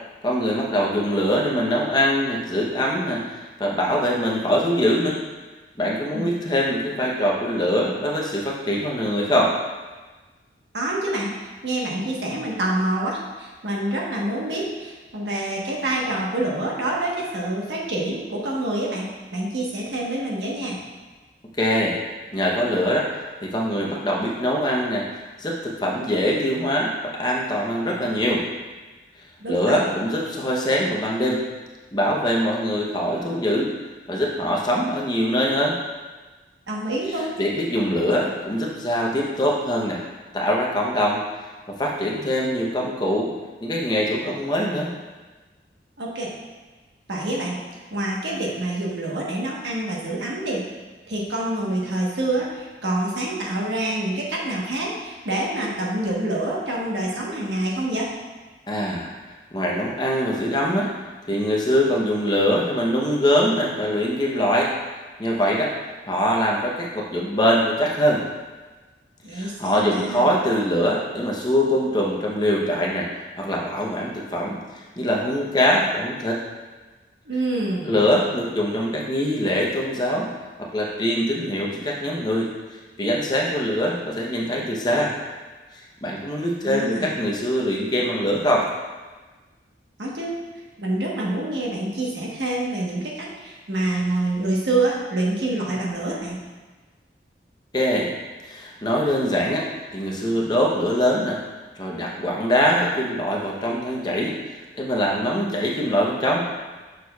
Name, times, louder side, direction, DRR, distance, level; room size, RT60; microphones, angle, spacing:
voice 1, 0.2-5.2 5.8-9.5 21.6-22.0 22.3-28.4 29.5-31.4 31.9-33.7 34.1-35.8 37.4-40.0 40.3-41.2 41.7-43.3 43.6-44.9 58.7-59.1 59.5-60.9 61.3-64.7 65.2-65.7 66.1-68.2 69.3-74.6 75.0-76.4 77.9-80.3 80.6-82.5 83.0-85.1 85.7-88.7 97.7-98.1 98.4-99.6 99.9-101.4 101.8-106.4, equal, 25° left, -2 dB, 0.8 m, -23 dB
voice 2, 10.7-11.3 11.6-20.8 29.4-29.8 36.7-37.4 46.0-46.3 47.1-47.6 47.9-50.6 51.1-58.1 69.2-70.3 77.3-77.9 86.6-87.2 90.0-90.4 90.8-96.4, right 1 dB, 80° right, -3 dB, 1.2 m, -26 dB
6.8 x 6.4 x 2.3 m, 1.3 s
head